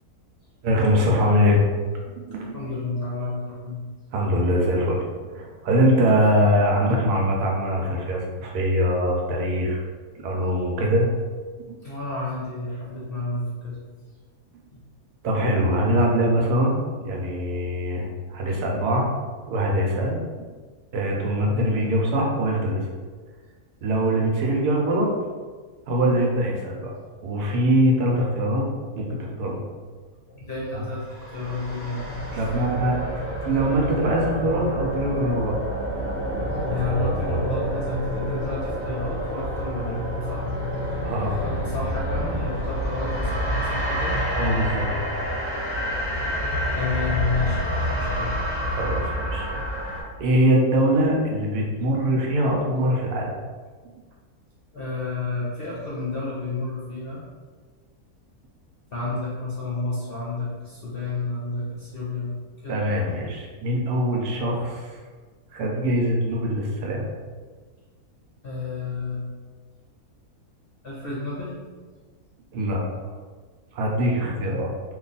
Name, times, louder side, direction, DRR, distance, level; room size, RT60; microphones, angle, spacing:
voice 1, 0.6-1.6 2.3-2.5 4.1-5.0 5.3-9.8 10.2-11.1 11.7-11.8 15.2-16.7 17.0-19.1 19.5-20.2 20.9-22.8 23.8-25.1 25.9-26.9 27.2-28.7 29.0-29.6 30.7-30.8 32.4-32.9 33.4-35.6 41.0-41.3 44.4-44.9 48.7-49.5 49.9-53.3 62.7-64.9 65.5-67.1 72.5-72.8 73.7-74.7, equal, 80° right, -1 dB, 1.2 m, -22 dB
voice 2, 2.5-3.8 11.8-13.8 14.7-14.8 21.5-21.7 30.3-32.7 36.7-40.4 41.2-44.2 46.7-48.3 54.7-57.2 58.9-62.3 62.6-62.8 68.4-69.2 70.8-71.5, left 3 dB, 55° left, -6 dB, 0.6 m, -31 dB
sound 1, 31.0-50.0, equal, 20° right, 0.3 m, -28 dB
3.0 x 2.3 x 3.9 m, 1.5 s
omnidirectional pair, 1.7 m